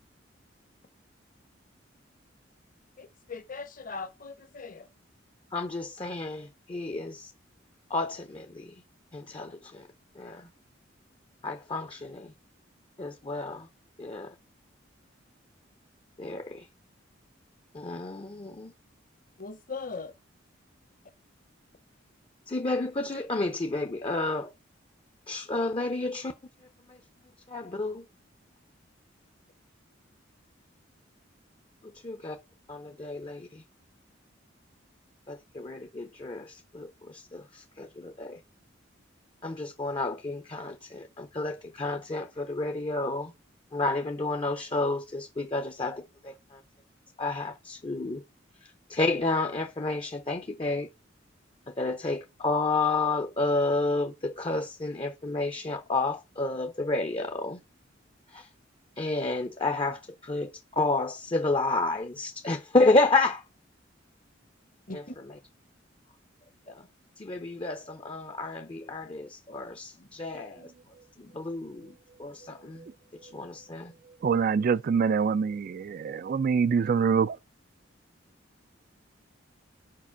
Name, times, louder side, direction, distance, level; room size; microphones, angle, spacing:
voice 1, 3.0-4.9 19.4-20.1 64.9-65.2, left 4 dB, 45° left, 0.9 m, -39 dB
voice 2, 5.5-7.3 7.9-8.7 9.1-9.9 10.2-10.5 11.4-12.3 13.0-13.7 14.0-14.3 16.2-16.7 17.7-18.7 22.5-24.5 25.3-26.3 26.9-27.0 27.5-28.0 32.0-32.4 32.7-33.6 35.3-38.4 39.4-43.3 43.7-46.6 47.2-48.2 48.9-50.9 51.7-57.6 58.3-58.5 59.0-63.4 64.9-65.0 66.7-66.9 67.2-70.7 71.2-71.9 72.2-72.8 73.2-73.9, left 2 dB, 25° left, 0.6 m, -30 dB
voice 3, 74.2-77.4, right 6 dB, 45° right, 0.3 m, -25 dB
5.1 x 4.7 x 5.6 m
head